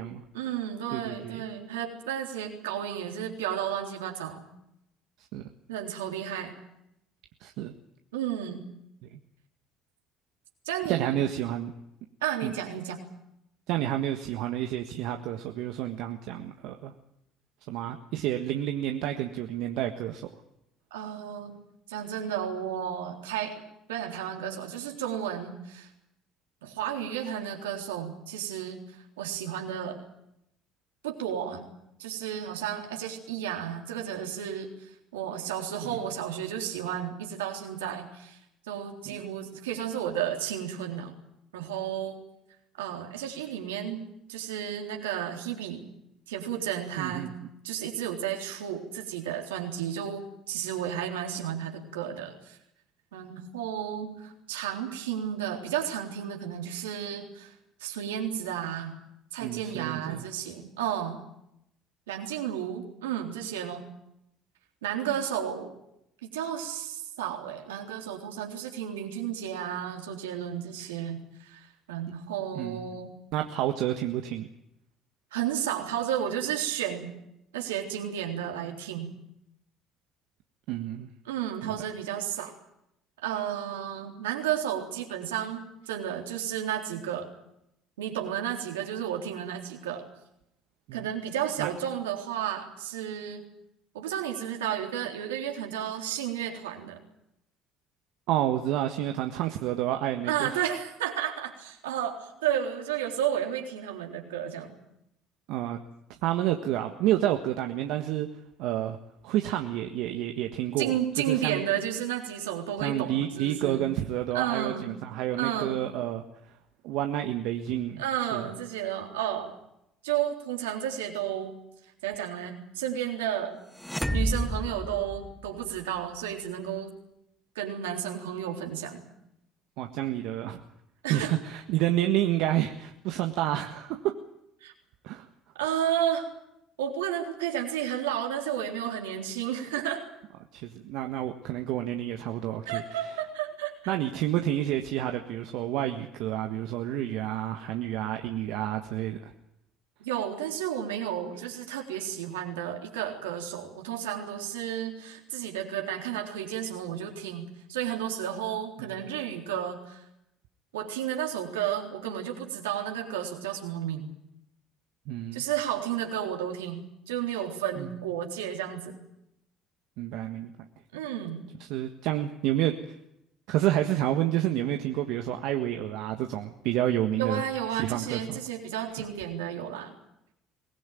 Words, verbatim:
嗯，对对对对，还有那些高音也是飙到乱七八糟，是那超厉害。是，嗯，对。这样这样你还没有你喜欢，啊，你嗯，讲你讲，这样你还没有喜欢的一些其他歌手，比如说你刚刚讲呃什么啊一些零零年代跟九零年代的歌手。呃，讲真的，我台不要讲台湾歌手，就是中文华语乐坛的歌手，其实我喜欢的不多，就是好像 S H E 啊，这个真的是我小时候，我嗯小学就喜欢，一直到现在，都几乎可以说是我的青春了。然后，呃，S H E 里面就是那个 Hebe 田馥甄，她嗯嗯就是一直有在出自己的专辑，就其实我也还蛮喜欢她的歌的。然后常听的，比较常听的可能就是孙燕姿啊、蔡嗯，健雅啊孙燕姿。这些，嗯，梁静茹，嗯，这些咯。男歌手比较少诶，男歌手通常就是听林俊杰啊、周杰伦这些，然嗯，后那陶喆听不听？很少。陶喆我就是选那些经典的来听，嗯，嗯，陶喆明白。比较少。呃，男歌手基本上真的就是那几个，你懂的那几个，就是我听的那几个。可嗯，能比较小那众的话是，我不知道你知不知道，有一个有一个乐团叫信乐团的。哦，我知道信乐团唱死了都要爱那个。啊，对，哦，对，我就有时候我也会听他们的歌，这样。呃，他们的歌啊没有在我歌单里面，但是呃会唱也也也也听过，经就是像经典的就是那几首都会像懂，是不离离歌跟是？死了都要爱咯，基本上嗯还有那个嗯呃 One Night in Beijing 嗯，这是。些的哦，就通常这些都怎样讲呢？身边的女生朋友都都不知道，所以只能够跟男生朋友分享。哇，这样你的你的你的年龄应该不算大。呃，我不可能不可以讲自己很老，但是我也没有很年轻。啊，确实，那那我可能跟我年龄也差不多。OK，那你听不听一些其他的，比如说外语歌啊，比如说日语啊、韩语啊、英语啊之类的？有，但是我没有就是特别喜欢的一个歌手，我通常都是自己的歌单，看他推荐什么我就听，所以很多时候可能日语歌，我听的那首歌，我根本就不知道那个歌手叫什么名，就嗯是好听的歌我都听，就没有分嗯，国界这样子。明白明白。就嗯，是这样，你有没有？可是还是想要问，就是你有没有听过，比如说艾薇儿啊这种比较有名有的啊有啊，西这方歌手？些这些比较经典的有啦。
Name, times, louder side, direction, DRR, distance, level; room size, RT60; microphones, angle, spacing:
voice 1, 0.3-4.4 5.7-6.5 8.1-8.7 10.7-11.1 12.2-13.0 20.9-21.6 21.9-23.6 23.9-25.9 26.6-30.0 31.0-31.7 32.0-38.4 38.7-41.1 41.5-42.2 42.8-45.8 46.3-47.3 47.6-52.6 53.1-57.5 57.8-58.9 59.3-61.2 62.1-63.8 64.8-65.7 66.2-73.1 75.3-77.1 77.5-79.1 81.3-82.5 83.2-87.3 88.0-90.1 90.9-93.5 93.9-97.0 100.2-104.8 110.8-113.8 114.3-115.0 115.4-115.9 118.0-119.5 120.0-121.6 122.0-123.5 124.1-126.9 127.6-129.0 131.0-131.4 134.6-134.7 135.6-136.3 136.8-140.1 142.7-143.9 150.0-160.0 160.7-164.1 165.3-169.0 170.9-171.5 177.2-179.9, right 10 dB, 90° right, 2 dB, 3.7 m, -32 dB
voice 2, 0.9-1.4 5.3-5.4 7.4-7.7 9.0-9.2 10.9-11.7 12.4-12.5 13.7-16.9 17.7-20.3 35.9-36.0 39.0-39.2 46.9-47.4 59.4-60.2 65.0-65.1 72.5-72.9 73.3-74.5 80.7-81.1 81.6-81.7 90.9-91.1 91.6-91.7 98.3-100.5 105.5-105.8 106.2-108.3 108.6-109.0 109.2-111.6 112.8-116.2 116.8-118.0 118.3-118.5 129.8-130.6 131.1-134.1 135.0-135.3 140.5-143.2 143.9-149.3 158.8-159.1 165.1-165.5 167.8-167.9 170.0-170.5 171.6-173.0 173.5-177.4 177.7-178.4, right 12 dB, 70° right, 5 dB, 1.5 m, -29 dB
sound 1, 123.8-125.8, equal, ahead, 1.0 m, -30 dB
22.5 x 19.0 x 9.3 m, 0.81 s
hypercardioid pair, 65°, 0 cm